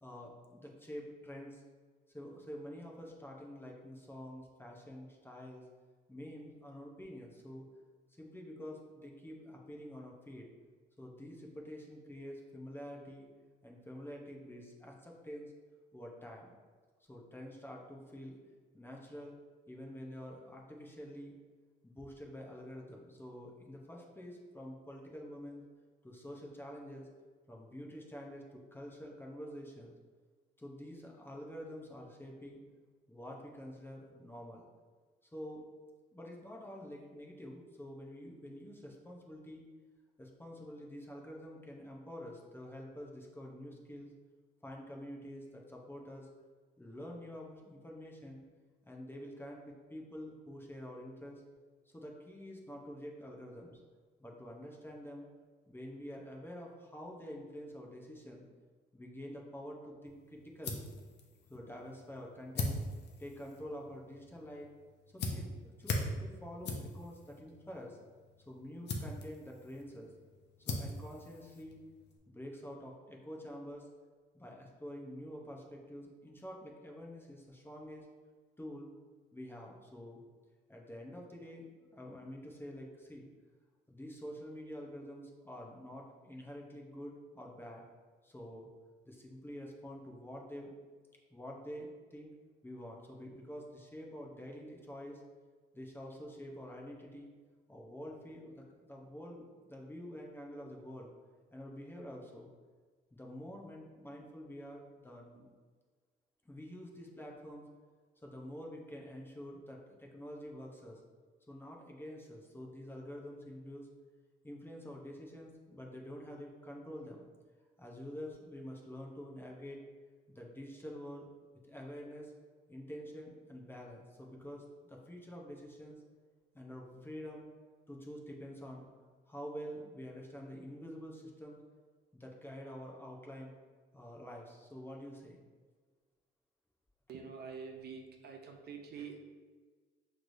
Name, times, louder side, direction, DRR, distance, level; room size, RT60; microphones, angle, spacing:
voice 1, 0.0-1.6 2.1-5.6 6.1-7.6 8.1-10.5 11.0-13.3 13.6-15.5 15.9-16.5 17.1-18.4 18.7-19.4 19.7-21.3 21.8-25.6 26.0-27.1 27.5-29.9 30.6-32.6 33.1-34.7 35.3-35.6 36.1-39.7 40.2-44.1 44.6-46.3 46.8-48.4 48.8-51.4 51.9-53.8 54.2-55.3 55.7-58.4 58.9-60.9 61.5-62.8 63.2-64.7 65.1-68.0 68.5-70.1 70.6-71.8 72.3-73.9 74.3-78.1 78.6-78.9 79.3-80.2 80.7-83.3 83.9-87.8 88.2-88.7 89.0-90.8 91.3-92.4 92.6-95.2 95.7-97.3 97.7-101.1 101.5-102.5 103.1-105.5 106.4-107.6 108.2-111.0 111.5-113.9 114.4-117.2 117.8-119.8 120.3-121.3 121.6-122.3 122.7-126.0 126.5-127.5 127.9-128.8 129.3-131.6 132.1-133.5 133.9-135.4, equal, 10° left, -1 dB, 0.8 m, -47 dB
sound 1, 60.1-72.2, left 2 dB, 60° left, 0.7 m, -42 dB
voice 2, 137.1-139.2, right 6 dB, 55° right, 3 dB, 0.6 m, -46 dB
5.9 x 3.2 x 2.6 m, 1.5 s
cardioid pair, 90°, 20 cm